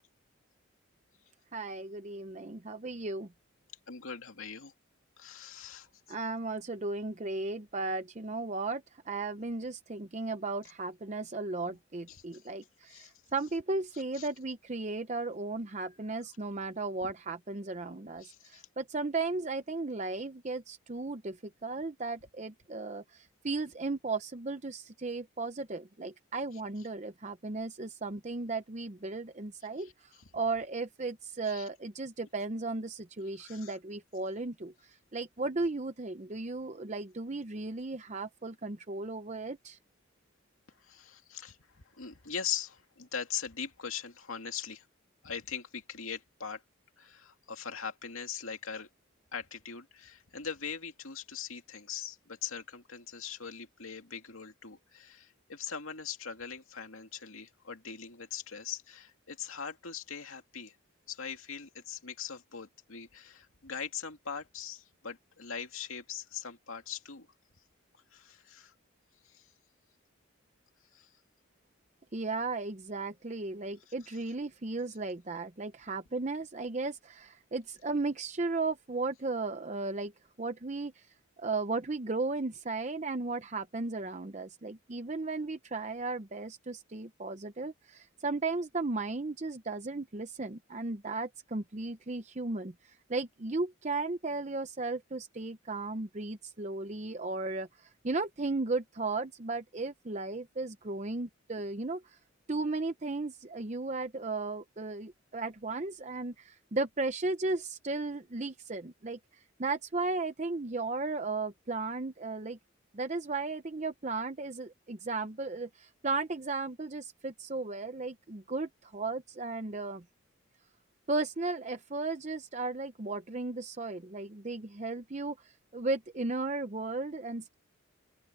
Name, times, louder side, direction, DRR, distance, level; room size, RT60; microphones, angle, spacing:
voice 1, 1.5-3.3 6.1-39.8 72.1-80.1 80.4-81.1 81.4-102.2 102.5-109.2 109.6-112.6 112.9-120.0 121.1-127.5, right 3 dB, 35° right, 0.7 m, -35 dB
voice 2, 3.9-4.7 5.2-5.9 11.7-11.8 12.1-12.4 12.9-13.1 13.9-14.3 18.2-18.7 29.8-30.3 31.4-31.6 33.3-33.8 40.8-44.9 45.2-46.6 47.0-48.9 49.3-60.8 61.1-67.3 68.1-68.7 69.2-69.5 70.9-71.1 73.9-74.1, left 7 dB, 85° left, 2.4 m, -41 dB
open air
head